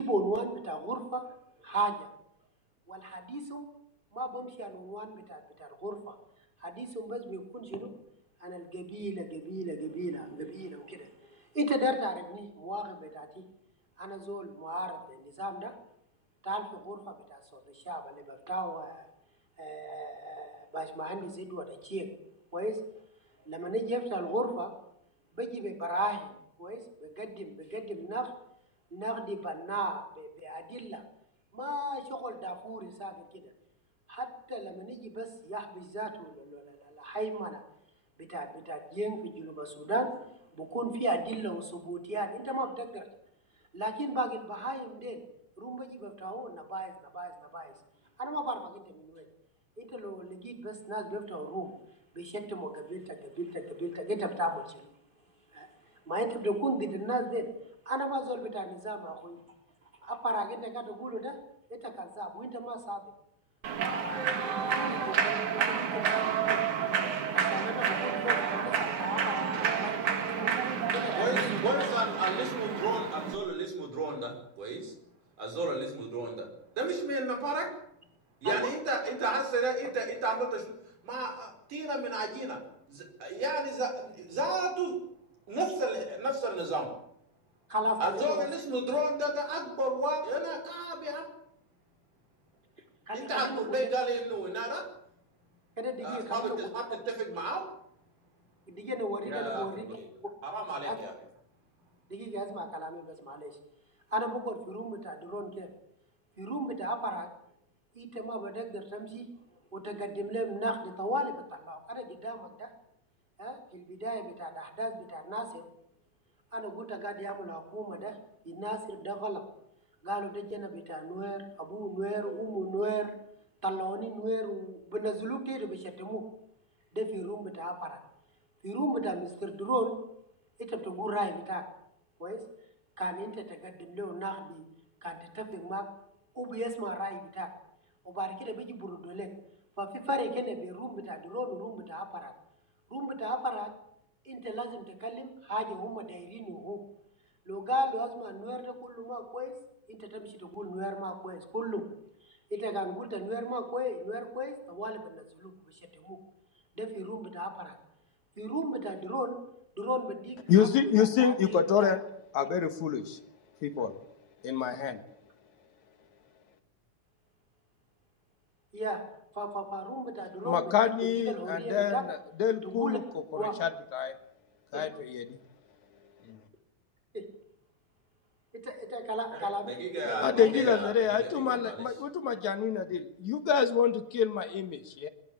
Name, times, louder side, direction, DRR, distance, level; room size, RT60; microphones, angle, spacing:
voice 1, 0.0-2.1 2.9-3.7 4.1-6.2 6.6-7.9 8.4-13.4 14.0-15.7 16.4-19.1 19.6-22.1 22.5-22.8 23.4-24.7 25.3-28.3 28.9-31.0 31.5-33.4 34.1-37.6 38.2-43.0 43.7-45.2 45.6-47.7 48.2-49.3 49.8-51.7 52.1-54.9 55.5-55.7 56.1-57.5 57.8-59.4 60.0-61.4 61.7-63.0 63.7-64.3 64.6-66.6 67.3-70.5 70.9-71.8 78.4-78.7 87.7-88.5 93.1-93.9 95.8-96.7 98.7-100.0 100.8-101.0 102.1-103.6 104.1-105.7 106.4-107.3 107.9-109.2 109.7-112.7 113.4-115.6 116.5-118.2 118.4-119.4 120.0-123.1 123.6-126.2 126.9-128.0 128.6-130.0 130.6-131.7 132.2-132.5 133.0-134.6 135.0-135.9 136.3-137.5 138.0-139.3 139.8-142.3 142.9-143.7 144.2-146.8 147.4-149.5 149.9-151.9 152.5-156.2 156.7-157.7 158.4-159.4 159.8-160.7 161.0-161.9 162.4-162.5 168.7-169.0 169.3-172.1 172.6-173.0 173.4-173.6 174.7-175.0 177.1-177.3 178.6-179.7 180.0-180.5, right 1 dB, 15° right, 3 dB, 4.6 m, -36 dB
Human voice / Clapping / Cheering, 63.6-73.4, right 7 dB, 70° right, 3.4 m, -30 dB
voice 2, 71.2-74.9 75.4-76.5 76.8-77.7 78.4-80.7 81.0-82.6 82.9-85.0 85.5-86.9 88.0-91.3 93.1-94.8 96.0-97.6 99.2-100.1 100.4-101.1 179.4-180.9 181.2-181.8, right 2 dB, 85° right, 4 dB, 7.1 m, -32 dB
voice 3, 160.5-162.0 162.3-163.2 163.6-163.9 164.4-165.0 170.5-173.0 173.4-174.2 174.7-175.4 176.3-176.4 180.2-185.1, left 8 dB, 70° left, 9 dB, 2.9 m, -27 dB
22.5 x 20.5 x 8.8 m, 0.73 s
omnidirectional pair, 3.5 m